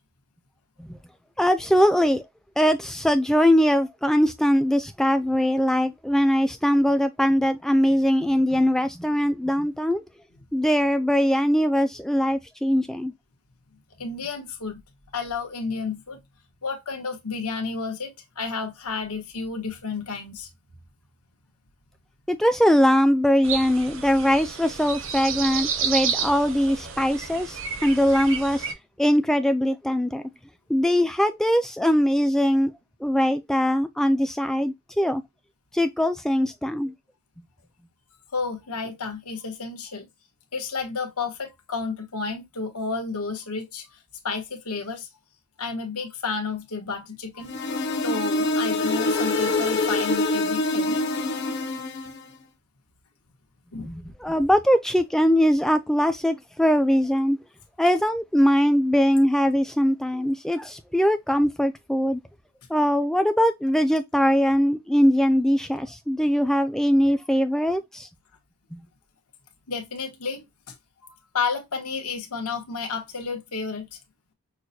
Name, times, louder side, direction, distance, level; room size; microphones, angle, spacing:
voice 1, 1.4-2.2 2.6-10.0 10.5-13.1 22.3-28.7 29.0-30.2 30.7-32.7 33.0-35.2 35.7-36.9 53.8-57.4 57.8-62.2 62.7-68.1 68.7-68.8, equal, ahead, 0.3 m, -21 dB
voice 2, 14.0-14.8 15.1-16.2 16.6-20.5 38.3-40.1 40.5-44.0 44.2-45.1 45.6-47.5 48.0-51.0 53.7-53.9 69.7-70.8 71.0-74.0, left 4 dB, 90° left, 1.1 m, -31 dB
sound 1, 23.4-28.7, right 6 dB, 60° right, 0.6 m, -30 dB
sound 2, 47.4-52.2, left 2 dB, 50° left, 0.7 m, -25 dB
6.3 x 2.1 x 2.7 m
head